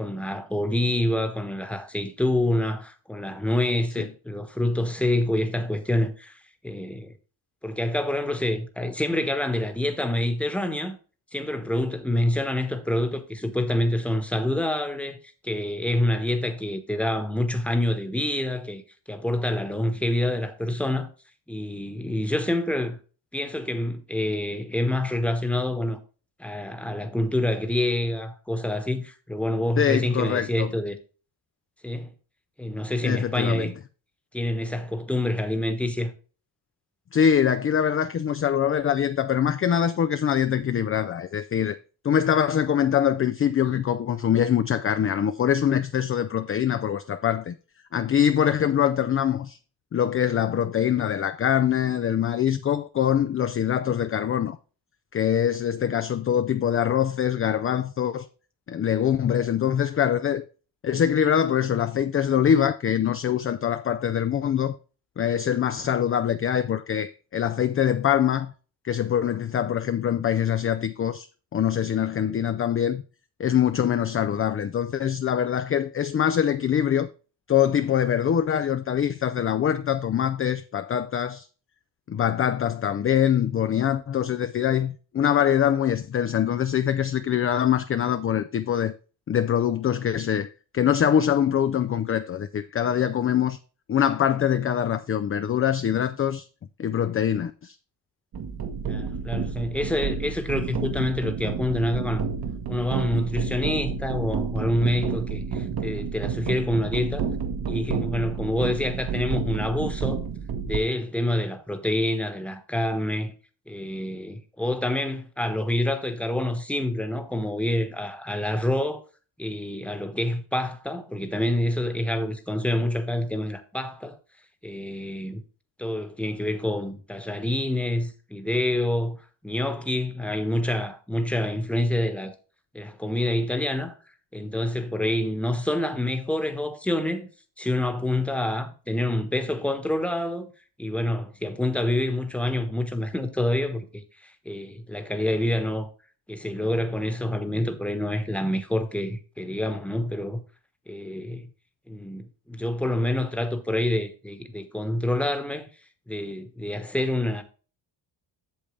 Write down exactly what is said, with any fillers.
con la oliva, con las aceitunas, con las nueces, los frutos secos y estas cuestiones. Eh, porque acá, por ejemplo, se, siempre que hablan de la dieta mediterránea, siempre mencionan estos productos que supuestamente son saludables, que es una dieta que te da muchos años de vida, que, que aporta la longevidad de las personas. Y, y yo siempre pienso que eh, es más relacionado, bueno, a, a la cultura griega, cosas así. Pero bueno, vos sí, recién que me decías esto de... ¿sí? Eh, no sé si en España eh, tienen esas costumbres alimenticias. Sí, aquí la verdad es que es muy saludable la dieta, pero más que nada es porque es una dieta equilibrada. Es decir, tú me estabas comentando al principio que consumíais mucha carne. A lo mejor es un exceso de proteína por vuestra parte. Aquí, por ejemplo, alternamos lo que es la proteína de la carne, del marisco, con los hidratos de carbono, que es en este caso todo tipo de arroces, garbanzos, legumbres. Entonces, claro, es, de, es equilibrado por eso. El aceite es de oliva, que no se usa en todas las partes del mundo. Es el más saludable que hay porque el aceite de palma, que se puede utilizar, por ejemplo, en países asiáticos o no sé si en Argentina también, es mucho menos saludable. Entonces, la verdad es que es más el equilibrio, todo tipo de verduras y hortalizas de la huerta, tomates, patatas, batatas también, boniatos, es decir, hay una variedad muy extensa. Entonces se dice que es equilibrada más que nada por el tipo de, de productos que, se, que no se abusa de un producto en concreto. Es decir, cada día comemos una parte de cada ración, verduras, hidratos y proteínas. Claro, claro, eso, eso creo que es justamente lo que apuntan acá cuando uno va a un nutricionista o, o a un médico que te, te la sugiere como una dieta. Y bueno, como vos decías, acá tenemos un abuso del tema de las proteínas, de las carnes, eh, o también a los hidratos de carbono simples, ¿no? Como ir a, al arroz y a lo que es pasta, porque también eso es algo que se consume mucho acá, el tema de las pastas. Eh, todo tiene que ver con tallarines, fideos, gnocchi. Hay mucha, mucha influencia de, la, de las comidas italianas. Entonces, por ahí no son las mejores opciones si uno apunta a tener un peso controlado. Y bueno, si apunta a vivir muchos años, mucho menos todavía, porque eh, la calidad de vida no... que se logra con esos alimentos por ahí no es la mejor que, que digamos, ¿no? Pero eh, yo por lo menos trato por ahí de, de, de controlarme, de, de hacer una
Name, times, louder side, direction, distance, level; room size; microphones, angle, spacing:
voice 1, 0.0-7.1 7.6-11.0 11.3-15.2 15.4-18.8 19.1-21.1 21.5-23.0 23.3-26.0 26.4-31.0 31.8-32.1 32.6-33.7 34.3-36.1 98.8-102.3 102.7-107.3 107.7-110.2 110.6-113.3 113.7-119.0 119.4-124.2 124.6-125.4 125.8-129.2 129.4-132.3 132.7-134.0 134.3-137.3 137.6-140.5 140.8-143.8 144.2-145.9 146.3-150.4 150.9-151.5 151.9-155.7 156.1-157.4, left 1 dB, 5° left, 1.2 m, -27 dB
voice 2, 29.8-30.7 33.0-33.7 37.1-41.8 42.0-47.6 47.9-49.6 49.9-54.6 55.1-58.3 58.7-60.4 60.8-64.7 65.2-68.5 68.8-73.0 73.4-77.1 77.5-81.5 82.1-88.9 89.3-93.6 93.9-96.5 96.8-97.8, left 9 dB, 30° left, 0.4 m, -24 dB
sound 1, 98.3-110.8, right 6 dB, 50° right, 1.3 m, -30 dB
8.5 x 7.1 x 3.3 m
cardioid pair, 130°, 43 cm